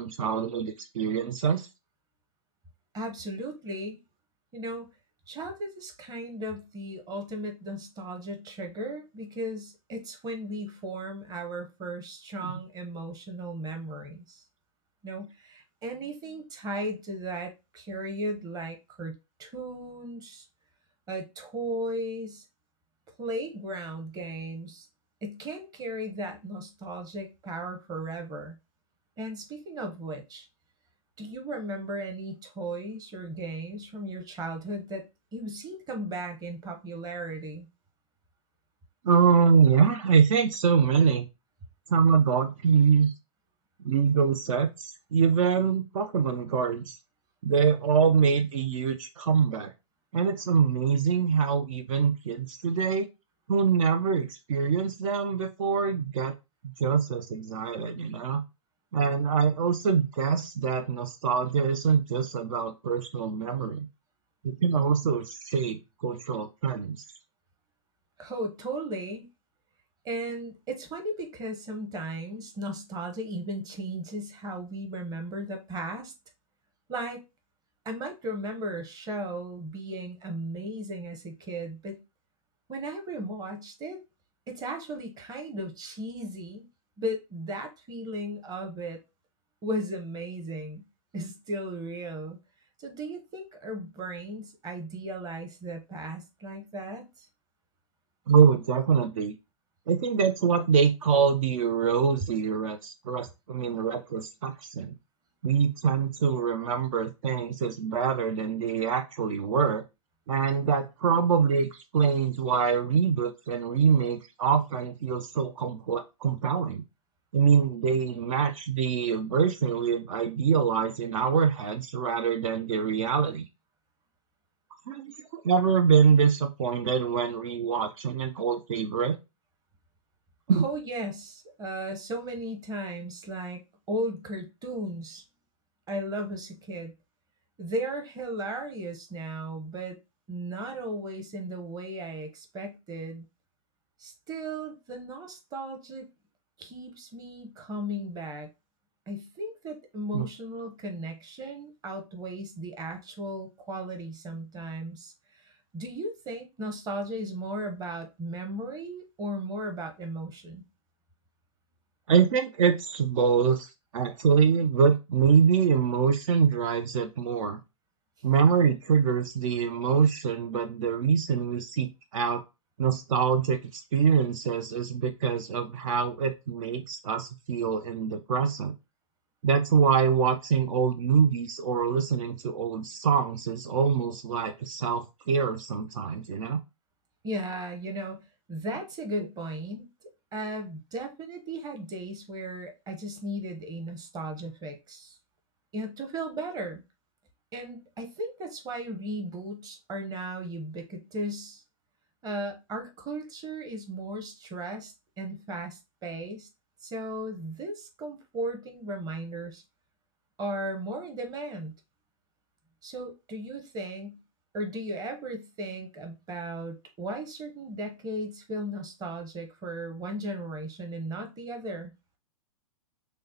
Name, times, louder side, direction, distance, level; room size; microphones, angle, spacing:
voice 1, 0.0-1.7 12.4-12.6 39.0-41.3 41.9-43.1 43.8-47.0 47.4-49.7 50.1-53.1 53.5-56.4 56.8-58.4 58.9-63.9 64.4-67.0 98.3-99.4 99.9-105.0 105.4-109.8 110.3-116.8 117.3-123.5 124.9-129.2 130.5-130.6 150.1-150.3 162.1-167.6 168.2-172.4 172.8-178.7 179.4-186.6, right 6 dB, 65° right, 0.6 m, -24 dB
voice 2, 2.9-4.0 4.5-4.9 5.3-14.4 15.0-20.5 21.1-22.4 23.2-24.9 25.2-28.6 29.2-30.5 31.2-35.0 35.3-37.7 68.2-69.3 70.0-76.1 76.9-77.2 77.8-82.0 82.7-84.0 84.5-86.7 87.0-89.0 89.6-90.8 91.1-92.4 92.8-97.3 130.5-133.6 133.9-135.2 135.9-136.9 137.6-140.0 140.3-143.2 144.0-146.1 146.6-148.5 149.1-160.6 187.2-188.2 188.5-189.9 190.3-195.2 195.7-196.8 197.5-201.6 202.2-206.5 206.8-209.6 210.4-211.7 212.8-214.2 214.5-221.9, right 1 dB, 20° right, 0.9 m, -36 dB
6.2 x 2.2 x 2.8 m
hypercardioid pair, 120°, 19 cm